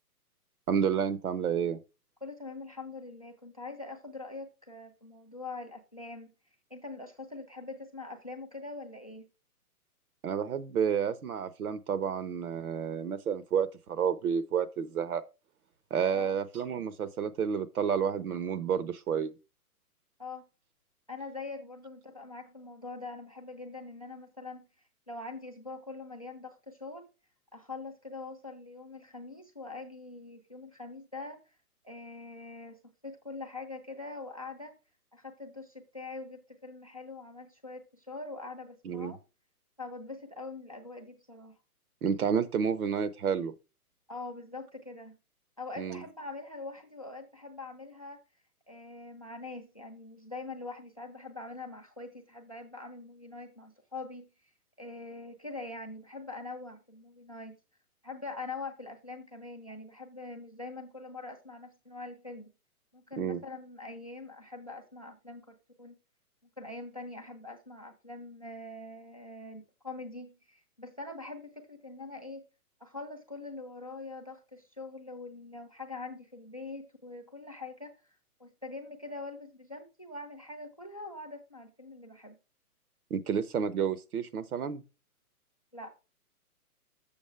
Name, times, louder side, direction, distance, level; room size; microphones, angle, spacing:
voice 1, 0.7-1.8 10.2-15.2 15.9-19.3 38.8-39.1 42.0-43.5 45.8-46.0 63.2-63.4 83.1-84.8, right 7 dB, 70° right, 0.9 m, -30 dB
voice 2, 2.2-6.3 6.7-9.3 16.1-16.4 20.2-20.4 21.1-24.7 25.1-27.1 27.5-31.4 31.8-32.8 33.0-34.7 35.1-39.2 39.8-41.5 44.1-45.1 45.6-48.2 48.7-54.3 54.8-57.6 58.0-62.5 62.9-65.9 66.6-72.4 72.8-77.9 78.4-82.3 85.7-85.9, left 3 dB, 25° left, 0.4 m, -43 dB
7.2 x 7.2 x 3.2 m
hypercardioid pair, 170°, 45 cm